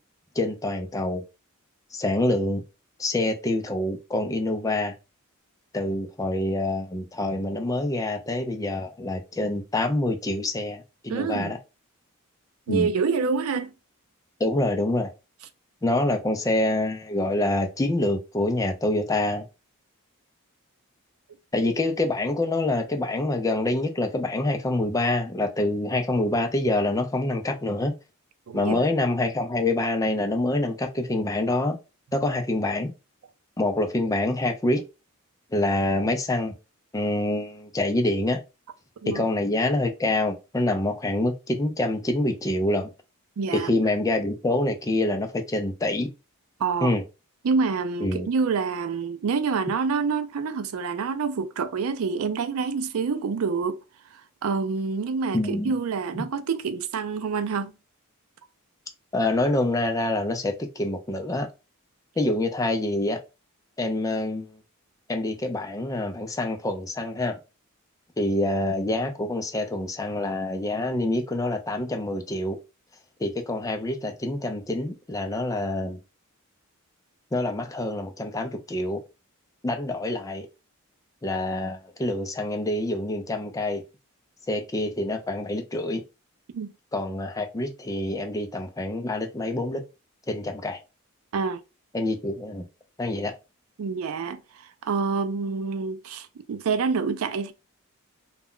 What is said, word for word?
Trên toàn cầu, sản lượng xe tiêu thụ con Innova từ hồi uh, thời mà nó mới ra tới bây giờ là trên tám mươi triệu xe Innova đó. Nhiều ừ. dữ vậy luôn á ha? Đúng rồi, đúng rồi. Nó là con xe gọi là chiến lược của nhà Toyota. Tại vì cái cái bản của nó là cái bản mà gần đây nhất là cái bản hai không một ba, là từ hai không một ba tới giờ là nó không nâng cấp nữa. Mà mới năm hai không hai ba này là nó mới nâng cấp cái phiên bản đó. Nó có hai phiên bản. Một là phiên bản hybrid là máy xăng um, chạy với điện á. Thì con này giá nó hơi cao, nó nằm ở khoảng mức chín trăm chín mươi triệu lần. Dạ. Thì khi mà em ra biển số này kia là nó phải trên tỷ. Ờ. Ừ. Nhưng mà ừ. kiểu như là nếu như mà nó nó nó nó thật sự là nó nó vượt trội á, thì em đáng ráng xíu cũng được. Um, nhưng mà ừ. kiểu như là nó có tiết kiệm xăng không anh ha? À, nói nôm na ra là nó sẽ tiết kiệm một nửa. Ví dụ như thay vì á em em đi cái bản bản xăng thuần xăng ha, thì uh, giá của con xe thuần xăng là giá niêm yết của nó là tám trăm mười triệu, thì cái con hybrid là chín trăm chín, là nó là nó là mắc hơn là một trăm tám mươi triệu. Đánh đổi lại là cái lượng xăng em đi ví dụ như một trăm cây, xe kia thì nó khoảng bảy lít rưỡi, còn hybrid thì em đi tầm khoảng ba lít mấy, bốn lít trên một trăm cây. À. Em di chuyển nó vậy đó. Dạ. Um, xe đó nữ chạy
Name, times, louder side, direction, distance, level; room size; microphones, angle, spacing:
voice 1, 0.4-1.2 1.9-2.6 3.0-4.9 5.7-11.6 12.7-12.9 14.4-15.1 15.8-19.5 21.5-27.9 28.5-31.8 32.1-32.9 33.6-34.8 35.5-36.5 36.9-38.4 39.1-42.9 43.5-46.1 46.8-47.0 48.0-48.3 55.3-55.7 59.1-61.5 62.2-63.2 63.8-64.6 65.1-67.4 68.2-72.6 73.2-76.0 77.3-79.0 79.6-80.5 81.2-83.8 84.5-86.0 86.9-89.8 90.3-90.8 91.9-92.6 93.0-93.3, left 2 dB, 15° left, 0.3 m, -26 dB
voice 2, 11.1-11.5 12.7-13.7 28.5-28.8 39.0-39.2 43.4-43.7 46.6-46.9 47.4-53.8 54.1-57.7 86.5-86.7 91.3-91.6 93.8-97.5, right 5 dB, 65° right, 0.4 m, -27 dB
2.2 x 2.0 x 3.6 m
head